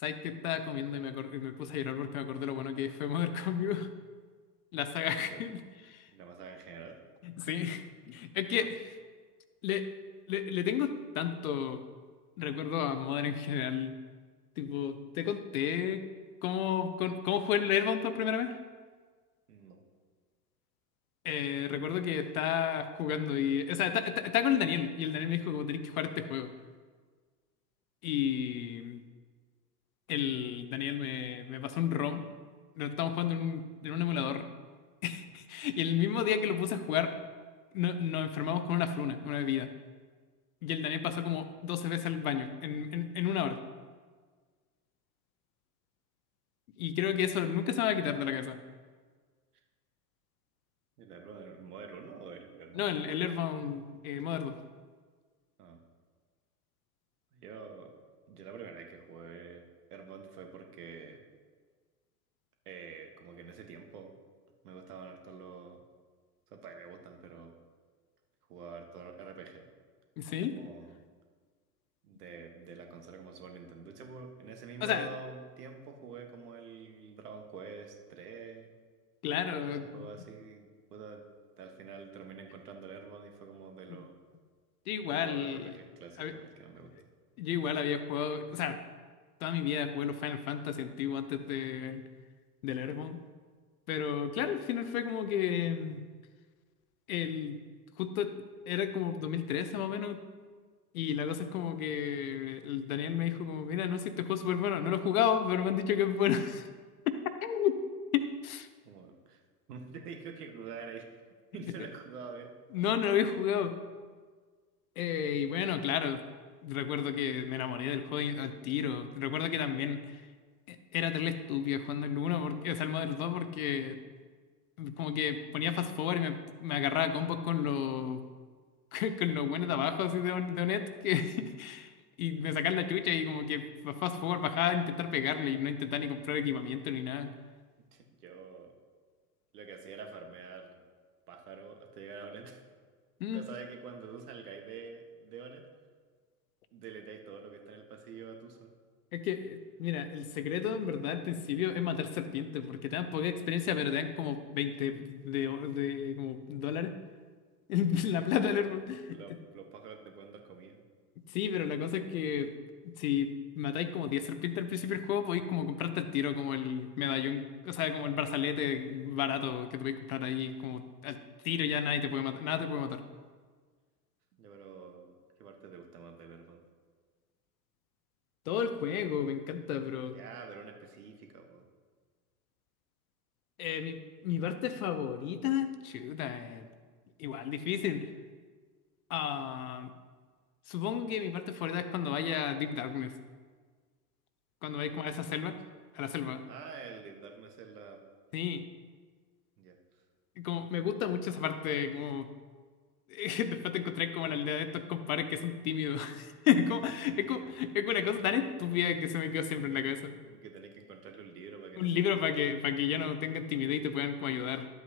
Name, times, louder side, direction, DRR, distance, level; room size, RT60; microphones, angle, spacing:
voice 1, 0.0-3.9 4.7-5.6 5.9-6.1 7.2-8.9 9.6-9.8 10.3-11.8 12.4-13.9 14.6-16.1 16.4-18.6 21.2-26.5 28.0-29.0 30.1-32.3 32.8-34.5 35.0-37.1 37.7-39.7 40.6-43.6 46.8-48.6 52.7-54.6 70.2-70.5 74.8-75.1 79.2-80.1 84.9-85.7 86.2-86.3 87.4-88.8 89.4-92.0 92.6-93.2 93.9-96.0 97.1-97.6 98.0-98.3 98.7-100.2 100.9-106.7 107.1-107.7 108.1-108.7 112.7-113.8 115.0-116.2 116.6-120.1 120.7-124.0 124.8-128.2 128.9-131.9 132.2-137.3 143.2-143.4 149.1-157.0 157.7-159.2 161.3-162.5 162.8-163.3 163.6-171.2 171.4-173.0 178.5-180.2 183.6-186.7 187.2-188.1 189.1-189.9 190.7-193.1 194.6-195.6 195.9-196.4 198.3-198.6 200.4-202.3 203.1-210.1 211.8-214.7, left 9 dB, 60° left, 10 dB, 0.8 m, -32 dB
voice 2, 5.1-5.4 6.1-7.0 19.5-19.8 47.1-47.3 51.0-52.9 55.6-55.8 57.3-57.9 58.3-59.6 59.9-61.2 62.6-64.2 64.6-65.8 66.5-67.5 68.5-69.7 70.4-71.0 72.0-78.7 79.7-81.2 81.6-84.2 85.0-86.9 108.8-109.4 109.7-111.1 111.5-112.5 137.9-138.7 139.5-140.8 141.3-142.6 143.3-145.7 146.7-148.8 158.3-158.7 159.1-160.8 174.4-175.1 175.4-176.6 180.0-181.7 194.9-195.6 196.5-198.0 199.6-200.0 207.1-207.6 209.5-209.9 210.2-212.5, right 5 dB, 65° right, 4 dB, 1.3 m, -47 dB
11.5 x 7.9 x 2.8 m, 1.5 s
figure-of-eight pair, 85°, 49 cm